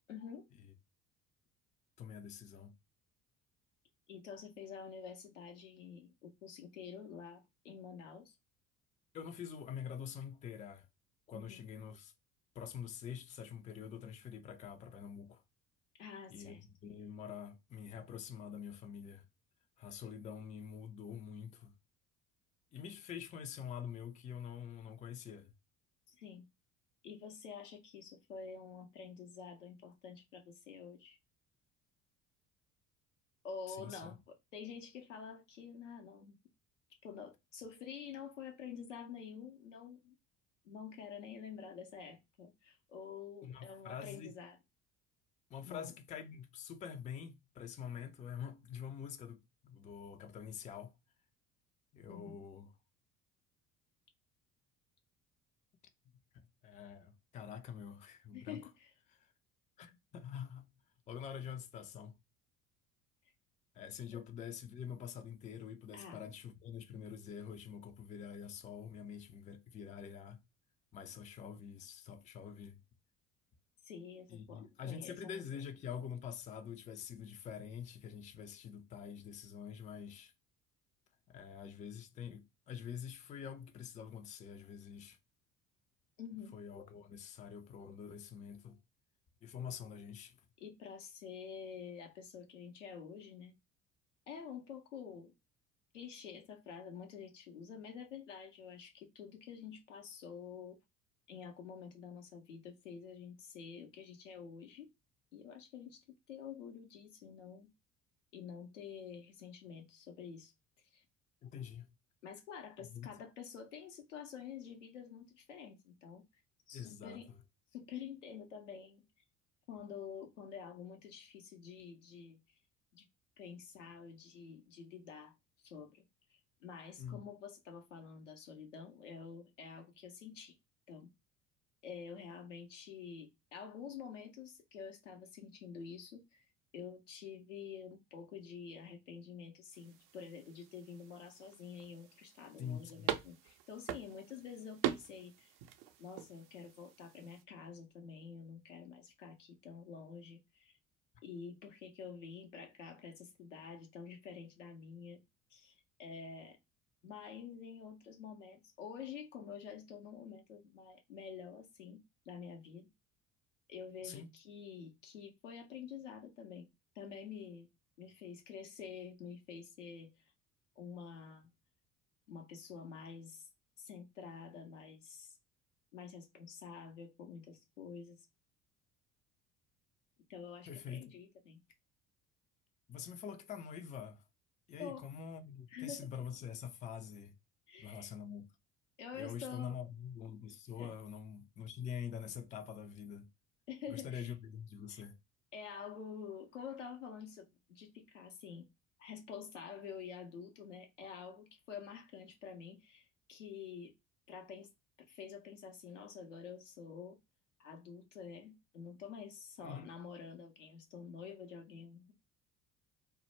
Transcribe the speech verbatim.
Uhum. e tomei a decisão. Então você fez a universidade, o curso inteiro lá em Manaus? Eu não fiz o- a minha graduação inteira. Quando eu Uhum. cheguei no s- próximo do sexto, sétimo período, eu transferi para cá, para Pernambuco. Ah, E certo. vim morar, me reaproximar da minha família. A solidão me mudou muito e me fez conhecer um lado meu que eu não, não conhecia. Sim. E você acha que isso foi um aprendizado importante para você hoje? Ou Sim, não? sim. Tem gente que fala que não, não, tipo, não, sofri e não foi aprendizado nenhum, não, não quero nem lembrar dessa época. Ou Uma é um frase, aprendizado uma frase bom. que cai super bem para esse momento é uma- de uma música do, do Capital Inicial. Uhum. Eu, é, caraca, meu, branco. Logo na hora de uma citação. É, se um dia eu pudesse ver meu passado inteiro e pudesse parar Ah, de chover nos primeiros erros, meu corpo viraria sol, minha mente me vir- viraria, mas só chove, só chove. sim, essa, pô, E a gente conheço sempre a música. deseja que algo no passado tivesse sido diferente, que a gente tivesse tido tais decisões, mas é, às vezes tem, às vezes foi algo que precisava acontecer, às vezes Uhum. foi algo necessário para o amadurecimento e formação da gente. E para ser a pessoa que a gente é hoje, né? É um pouco clichê essa frase, muita gente usa, mas é verdade. Eu acho que tudo que a gente passou em algum momento da nossa vida fez a gente ser o que a gente é hoje. E eu acho que a gente tem que ter orgulho disso e não, e não ter ressentimento sobre isso. Entendi. Mas, claro, a pes- cada pessoa tem situações de vidas muito diferentes. Então, super, Exato. super entendo também quando, quando é algo muito difícil de, de, de pensar ou de, de lidar sobre. Mas, Hum. como você estava falando da solidão, eu, é algo que eu senti. Então, é, eu realmente, alguns momentos que eu estava sentindo isso, eu tive um pouco de arrependimento, sim, de, por exemplo, de ter vindo morar sozinha em outro estado, Sim, longe da minha sim. família. Então, sim, muitas vezes eu pensei, nossa, eu quero voltar para minha casa também, eu não quero mais ficar aqui tão longe. E por que que eu vim para cá, para essa cidade tão diferente da minha? É, mas em outros momentos, hoje, como eu já estou num momento mai- melhor, assim, da minha vida, eu vejo Sim. que, que foi aprendizado também. Também me, me fez crescer, me fez ser uma, uma pessoa mais centrada, mais, mais responsável por muitas coisas. Então eu acho que Perfeito. aprendi também. Você me falou que tá noiva. E aí, Tô. como tem sido para você essa fase do relacionamento? Eu Eu estou estou. namorando uma pessoa, É, eu não, não cheguei ainda nessa etapa da vida. Gostaria de ouvir de você. é algo. Como eu estava falando isso, de ficar assim, responsável e adulto, né? É algo que foi marcante para mim, que pra, pens- fez eu pensar assim: nossa, agora eu sou adulta, né? Eu não tô mais só Uhum. namorando alguém, eu estou noiva de alguém.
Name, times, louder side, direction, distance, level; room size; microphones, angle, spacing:
voice 1, 0.1-0.4 4.1-8.4 11.3-11.6 16.0-16.6 26.1-26.5 27.0-31.2 33.4-36.4 37.0-40.2 40.6-44.6 45.6-45.9 52.1-52.4 58.3-58.9 64.1-64.2 65.9-66.2 73.8-75.4 86.2-86.6 90.6-93.5 94.3-95.3 95.9-100.8 101.3-104.9 105.3-107.7 108.3-110.5 110.9-111.0 112.2-116.3 116.7-117.3 117.7-119.1 119.7-122.4 122.9-123.1 123.4-125.4 125.6-126.0 126.3-130.6 130.9-131.1 131.8-136.4 136.7-145.5 146.0-150.7 151.2-155.2 155.5-156.6 157.0-162.9 163.7-166.7 167.0-167.7 168.0-170.1 170.8-171.5 172.3-173.5 173.8-175.4 175.9-178.3 180.3-181.6 184.8-185.1 185.7-186.1 187.7-188.1 189.0-189.7 190.8-190.9 193.7-194.3 194.9-195.0 195.5-198.7 199.0-203.9 204.3-204.7 205.0-207.2 207.6-212.1, left 7 dB, 85° left, 0.6 m, -49 dB
voice 2, 2.0-2.8 9.1-10.9 11.3-12.1 12.6-15.4 16.3-19.2 19.8-21.8 22.7-25.5 33.7-34.2 43.4-44.4 45.5-51.0 51.9-52.7 56.1-58.7 59.1-59.3 59.8-60.7 61.1-62.2 63.7-70.4 70.9-72.8 74.3-80.3 81.3-85.2 86.5-88.8 89.4-90.4 111.4-111.9 112.8-113.1 116.7-117.2 127.0-127.2 142.6-143.1 164.0-164.3 180.7-181.1 182.9-184.2 184.7-187.4 187.8-188.5 189.1-193.3 193.9-195.2 209.6-209.9, left 8 dB, 20° left, 0.3 m, -46 dB
sound 1, 139.7-147.4, right 12 dB, 60° right, 0.5 m, -43 dB
2.1 x 2.0 x 2.9 m
hypercardioid pair, 60°, 36 cm